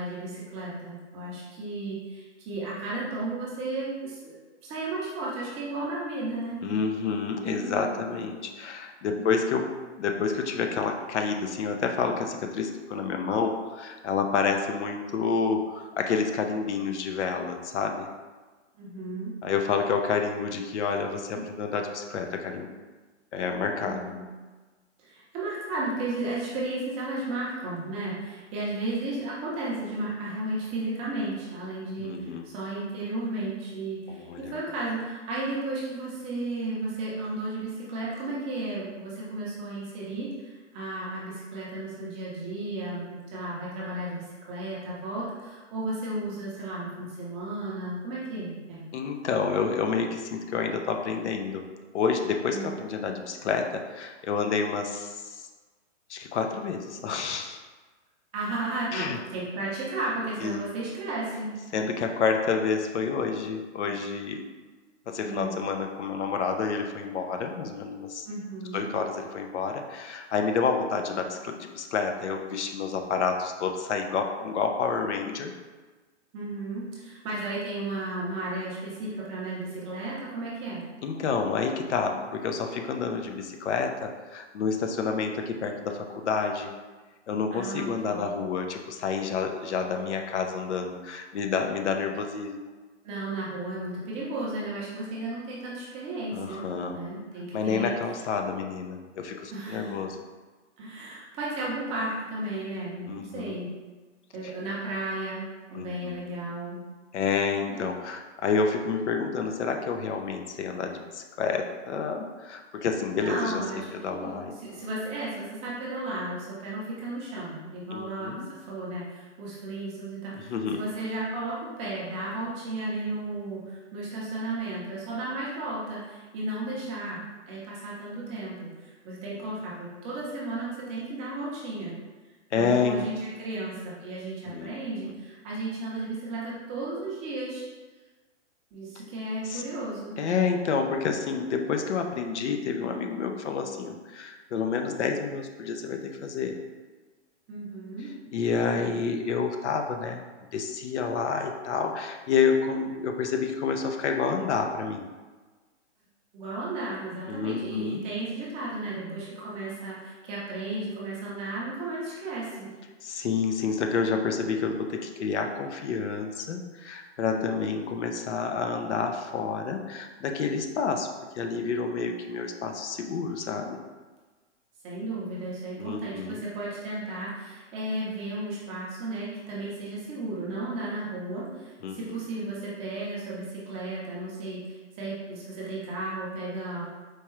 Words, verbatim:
de bicicleta. Eu acho que que a cada tombo você s saía mais forte, acho que é igual na vida, né. Uhum, exatamente. Depois que eu depois que eu tive aquela caída, assim, eu até falo que a cicatriz que ficou na minha mão, ela parece muito aqueles carimbinhos de vela, sabe. Uhum. Aí eu falo que é o carimbo de que: "Olha, você aprendeu a andar de bicicleta, carimbo". É marcado. Uhum. É marcado, porque as as experiências elas marcam, né. E às vezes acontece de marcar realmente fisicamente, além de Uhum. só interiormente. E e foi Olha. o caso. Aí depois que você você andou de bicicleta, como é que você começou a inserir a a bicicleta no seu dia a dia? Sei lá, vai trabalhar de bicicleta, volta, ou você usa, sei lá, no fim de semana? Como é que é? Então, eu eu meio que sinto que eu ainda tô aprendendo. Hoje, depois que eu Hum. aprendi a andar de bicicleta, eu andei umas acho que quatro vezes só. Ah, tem que praticar, porque senão E você esquece. sendo que a quarta vez foi hoje. Hoje passei o final de Hum. semana com meu namorado, aí ele foi embora, mais ou menos umas Uhum. dezoito horas ele foi embora. Aí me deu uma vontade de andar bicicle de bicicleta, eu vesti meus aparatos todos, saí igual igual Power Ranger. Uhum. Mas aí tem uma uma área específica para andar de bicicleta, como é que é? Então, aí que tá, porque eu só fico andando de bicicleta no estacionamento aqui perto da faculdade. Eu não Ah, consigo andar na ok. rua, tipo, sair já já da minha casa andando, me dá me dá nervosismo. Não, na rua é muito perigoso, ainda mais que você ainda não tem tanta experiência, Aham. né, tem Mas nem na que calçada, menina, eu fico super nervoso. pode ser algum parque também, né, não Uhum, sei. Eu na praia também é uhum. legal. É, então, aí eu fico me perguntando: "Será que eu realmente sei andar de bicicleta?" Porque, assim, beleza, já Não, sei acho que pedalar. se se você é, se você sabe pedalar, o seu pé não fica no chão, igual lá Uhum. você falou, né, os Flintstones e tal. Se você já coloca o pé, dá a voltinha ali no no estacionamento, é só dar mais volta e não deixar, eh, passar tanto tempo. Você tem que colocar vo toda semana você tem que dar a voltinha. É, Quando a gente é criança e a gente aprende, uhum. a gente anda de bicicleta todos os dias. Isso que é curioso. É, então, porque assim, depois que eu aprendi, teve um amigo meu que falou assim: "Ó, pelo menos dez minutos por dia você vai ter que fazer". Uhum. E aí eu estava, né, descia lá e tal, e aí eu com eu percebi que começou a ficar igual andar pra mim. Igual andar, exatamente. E e Uhum. tem esse ditado, né, depois que começa que aprende, começa a andar, nunca mais esquece. Sim, sim, só que eu já percebi que eu vou ter que criar confiança para também começar a andar fora daquele espaço, porque ali virou meio que meu espaço seguro, sabe? Sem dúvida, isso é importante. Uhum, Você pode tentar, eh, ver um espaço, né, que também seja seguro, não andar na rua. Se uhum. possível, você pega a sua bicicleta, não sei se é se você tem carro, pega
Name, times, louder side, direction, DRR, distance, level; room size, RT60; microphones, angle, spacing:
voice 1, 0.0-4.4 4.6-6.6 7.4-7.9 9.2-9.3 14.4-14.6 18.8-19.3 21.4-21.5 23.8-24.3 25.0-48.9 52.5-52.7 58.3-61.6 65.2-65.5 68.2-68.9 76.3-80.8 87.5-88.3 92.1-92.2 93.0-97.9 99.5-100.0 100.8-103.7 104.3-105.4 105.7-106.8 107.7-107.9 113.2-131.9 132.6-137.7 138.7-140.2 147.5-148.1 156.3-162.7 174.8-186.8, right 2 dB, 15° right, -6 dB, 0.6 m, -34 dB
voice 2, 6.6-9.7 10.0-18.1 19.4-22.7 23.3-24.1 32.0-32.5 34.1-34.5 48.9-51.6 51.9-55.5 56.1-57.6 58.9-59.2 60.4-60.7 61.7-64.4 65.1-68.3 68.7-75.5 81.0-86.7 87.3-92.7 96.3-97.0 97.5-100.2 103.1-103.5 104.4-104.5 105.7-106.3 107.1-113.6 113.9-114.5 117.9-118.5 120.5-120.8 129.3-129.4 132.5-133.1 134.5-134.7 139.4-139.6 140.2-146.6 148.0-150.2 150.5-155.1 157.3-158.0 163.0-171.1 171.3-173.8 175.8-176.4 181.8-182.2, left 5 dB, 70° left, 4 dB, 0.6 m, -29 dB
4.5 x 2.3 x 3.0 m, 1.3 s
hypercardioid pair, 145°, 36 cm